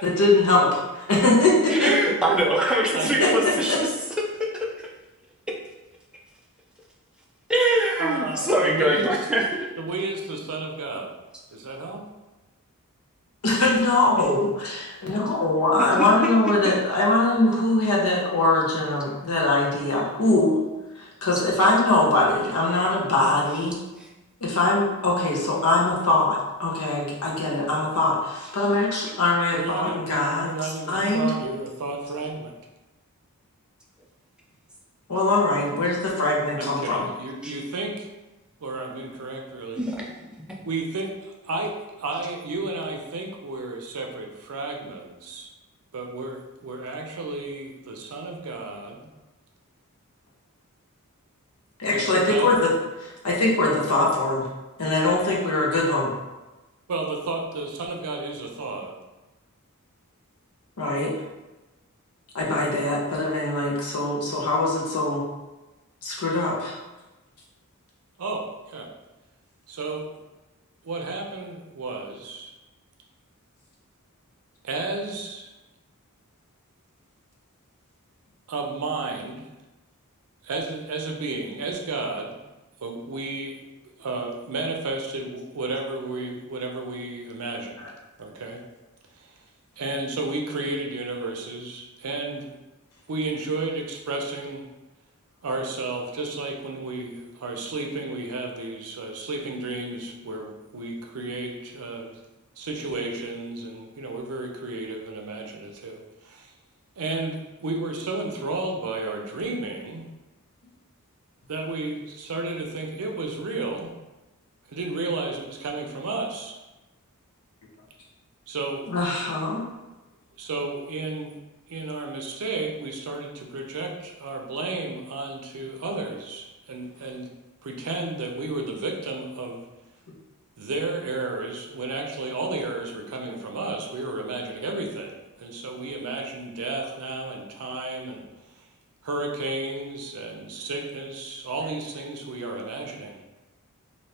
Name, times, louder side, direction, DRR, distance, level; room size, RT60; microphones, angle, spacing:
voice 1, 0.0-1.9 3.2-3.8 13.4-20.6 21.0-23.8 24.4-31.3 35.1-37.1 51.8-52.7 53.0-54.5 54.8-56.1 60.8-61.1 62.3-65.2 66.0-66.8 118.9-119.6, left 2 dB, 80° left, -3 dB, 0.9 m, -22 dB
voice 2, 1.7-3.9 4.4-4.5 4.8-4.9 7.5-9.7 14.2-14.4 15.8-16.3 37.4-37.5 39.7-40.1, right 1 dB, 5° right, -3 dB, 0.4 m, -23 dB
voice 3, 2.9-3.3 8.0-9.2 9.8-11.1 11.5-12.1 29.5-32.6 36.6-38.1 38.6-39.8 40.6-45.5 45.9-49.1 51.9-52.5 56.9-59.0 68.2-68.9 69.7-70.1 70.8-72.5 74.6-75.5 78.5-79.4 80.4-82.3 82.8-83.6 84.0-87.9 88.2-88.6 89.8-92.5 93.1-94.6 95.4-102.1 102.6-106.5 107.0-110.0 111.5-113.9 114.7-116.6 118.5-118.9 120.4-121.3 121.7-127.3 127.6-129.6 130.6-138.2 139.0-143.2, right 3 dB, 70° right, 2 dB, 0.5 m, -32 dB
2.8 x 2.7 x 3.3 m, 1.1 s
head